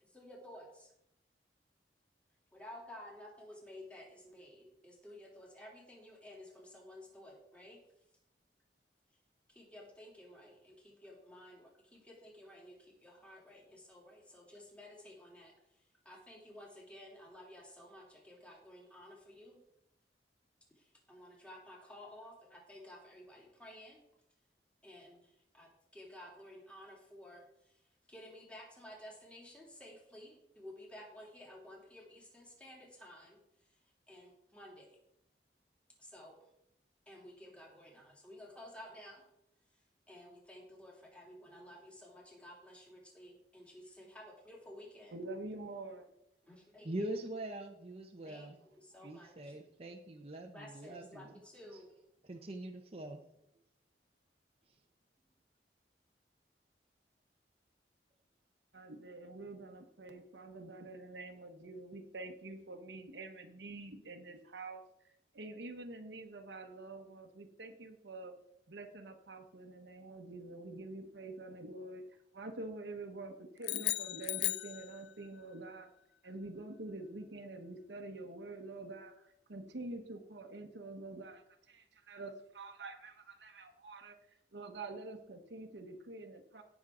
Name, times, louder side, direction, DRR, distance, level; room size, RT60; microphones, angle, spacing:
voice 1, 0.0-0.9 2.5-7.8 9.5-19.6 20.7-24.0 24.8-27.8 28.1-33.4 34.1-34.9 36.0-36.5 37.1-39.2 40.1-45.1 46.5-47.1 48.2-49.4 50.5-51.9, left 1 dB, 5° left, -3 dB, 2.9 m, -53 dB
voice 2, 45.1-46.0 49.0-49.1 58.7-68.3 68.7-72.0 72.3-75.9 76.2-86.6, right 2 dB, 85° right, 4 dB, 1.1 m, -47 dB
voice 3, 46.8-48.6 49.0-51.3 51.7-51.8 52.2-53.2, right 1 dB, 35° right, 2 dB, 0.8 m, -43 dB
sound 1, 73.6-75.4, left 18 dB, 65° left, 0.3 m, -36 dB
17.0 x 6.3 x 3.8 m, 0.80 s
head